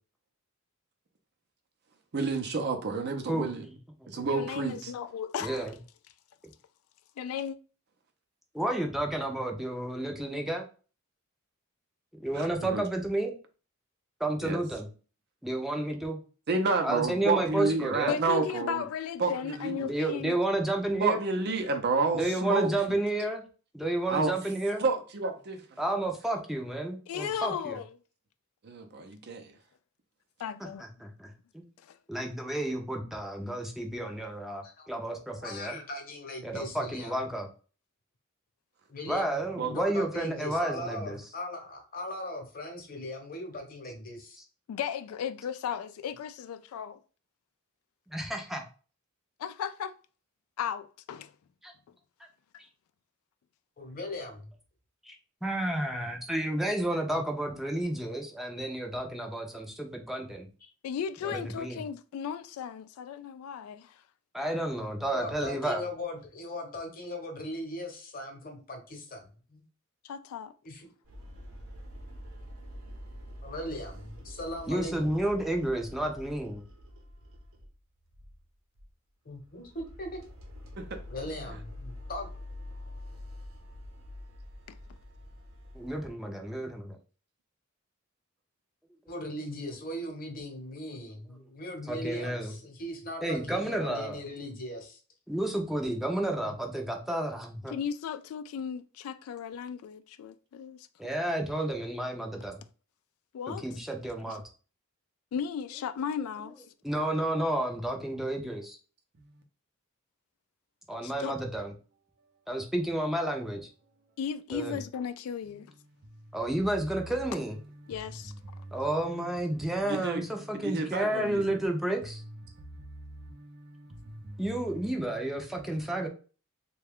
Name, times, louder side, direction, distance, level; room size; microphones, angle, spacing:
voice 1, 2.1-3.7 4.1-4.9 12.3-12.8 14.4-14.6 16.5-18.9 19.2-19.9 21.0-23.0 24.1-24.3 24.8-25.8 28.6-29.5 39.6-39.8 80.8-81.0 81.5-81.6 109.2-109.4 117.5-117.9 118.4-122.0 122.5-124.4 125.0-126.1, right 4 dB, 50° right, 0.6 m, -31 dB
voice 2, 3.3-3.7 4.0-4.1 5.4-5.7 8.5-10.7 12.2-13.3 14.2-14.9 15.4-16.2 16.8-18.2 19.8-21.2 22.1-23.4 23.7-24.8 25.8-27.8 30.6-31.6 32.1-35.8 36.4-37.5 39.1-41.2 48.1-48.6 51.6-51.7 55.0-55.2 55.4-60.5 61.2-61.8 64.3-65.8 74.7-76.6 85.7-87.0 91.9-92.5 93.2-94.2 95.3-97.7 101.0-102.6 103.5-104.4 106.8-108.8 110.9-111.7 112.5-113.7 114.5-114.8 116.3-117.6 118.7-122.2 124.4-126.1, right 1 dB, ahead, 0.5 m, -31 dB
voice 3, 4.3-5.7 7.2-7.6 18.1-20.4 27.1-27.8 30.4-30.9 31.9-32.0 44.7-47.0 49.4-49.9 50.6-51.3 60.8-64.0 70.0-70.5 84.7-84.8 97.7-101.1 103.3-103.7 104.3-104.4 105.3-106.6 111.0-111.4 114.2-115.7 117.9-118.3, left 8 dB, 90° left, 0.3 m, -35 dB
voice 4, 35.4-37.1 38.9-44.4 53.8-54.5 57.1-57.2 60.6-60.7 65.1-69.6 70.6-70.9 73.4-75.1 79.2-80.2 81.1-82.3 89.1-95.0 96.2-96.6, left 1 dB, 45° left, 0.9 m, -39 dB
sound 1, 71.0-77.8 78.1-78.4 78.8-78.9 79.3-86.1, left 1 dB, 90° right, 0.8 m, -46 dB
3.3 x 2.3 x 3.5 m
head